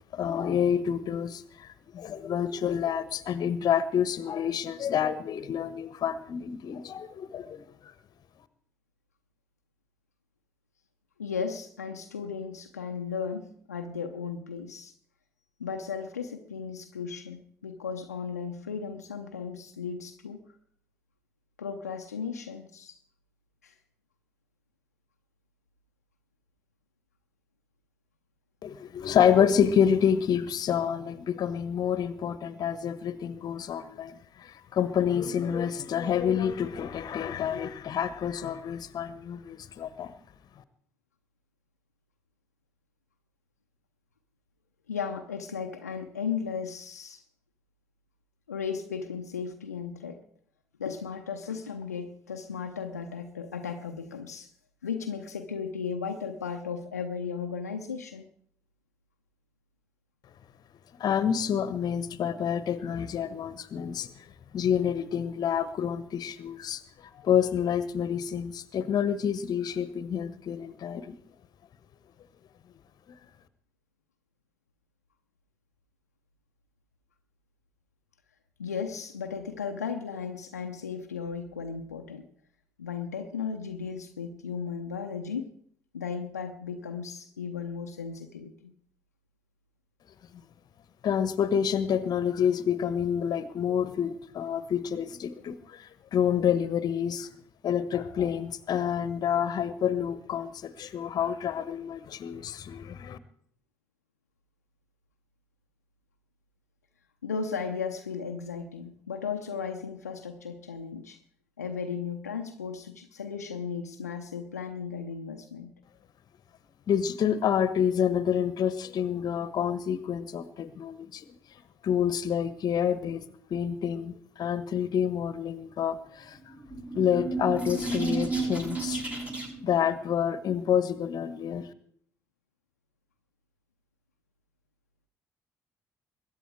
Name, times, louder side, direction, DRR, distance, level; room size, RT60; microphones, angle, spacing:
voice 1, 0.1-1.7 1.9-7.9 28.6-40.1 61.0-64.1 64.5-66.8 67.1-71.1 91.0-97.3 97.6-103.2 116.9-121.3 121.8-123.2 123.5-126.5 126.9-129.0 129.6-131.7, left 8 dB, 55° left, 14 dB, 1.3 m, -28 dB
voice 2, 11.2-14.9 15.6-20.4 21.6-23.0 23.6-23.7 44.9-47.2 48.5-50.2 50.8-54.5 54.8-58.3 78.6-82.3 82.8-85.5 85.9-88.7 107.2-111.2 111.6-115.7, left 6 dB, 90° left, 5 dB, 0.8 m, -35 dB
sound 1, 126.5-129.7, right 2 dB, 15° right, 6.9 m, -32 dB
22.0 x 9.4 x 4.7 m, 0.62 s
figure-of-eight pair, 45°, 8 cm